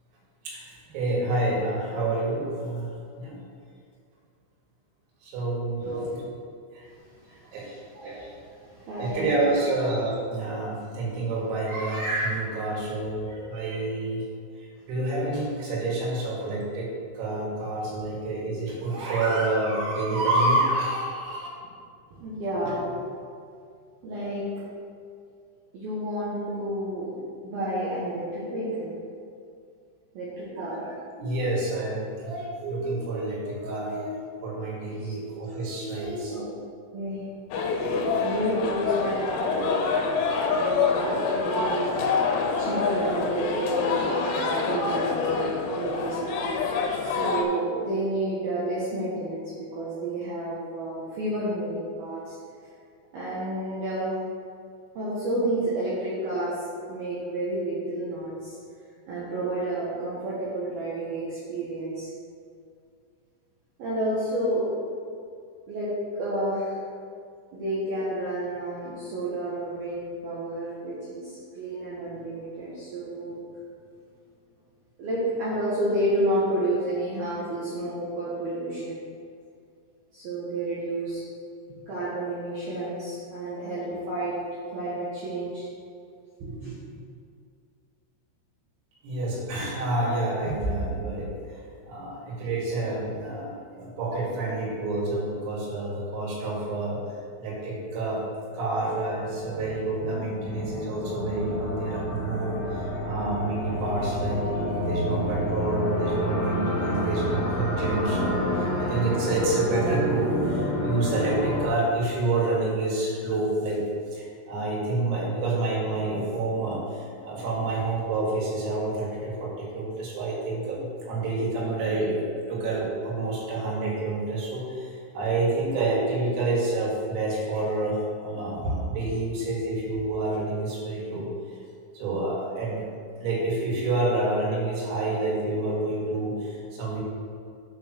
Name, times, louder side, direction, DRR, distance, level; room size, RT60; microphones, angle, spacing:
voice 1, 0.4-2.9 3.2-3.4 5.2-6.0 6.7-6.9 7.4-8.1 9.0-14.2 14.6-16.9 17.2-21.5 30.5-36.3 89.0-91.3 91.8-97.0 97.4-98.2 98.5-113.8 114.1-131.3 131.9-132.9 133.2-137.0, right 2 dB, 85° right, -4 dB, 4.8 m, -28 dB
voice 2, 5.8-6.2 6.8-6.9 7.3-7.4 8.0-8.6 8.9-9.2 22.1-22.9 24.0-24.5 25.7-27.1 27.4-28.9 30.1-30.8 36.3-36.5 36.9-37.2 37.9-39.8 40.5-42.0 42.6-46.5 47.0-49.4 49.7-52.4 53.1-54.2 55.0-56.5 56.9-58.5 59.1-62.1 63.8-64.7 65.7-65.9 66.2-66.8 67.5-73.4 75.0-79.0 80.1-81.2 81.9-85.7 86.4-86.8, right 1 dB, 65° right, -9 dB, 2.7 m, -30 dB
sound 1, 37.5-47.4, left 4 dB, 90° left, 3.4 m, -26 dB
sound 2, 98.9-111.7, equal, 50° left, 2.9 m, -29 dB
8.8 x 4.8 x 6.2 m, 2.3 s
omnidirectional pair, 5.9 m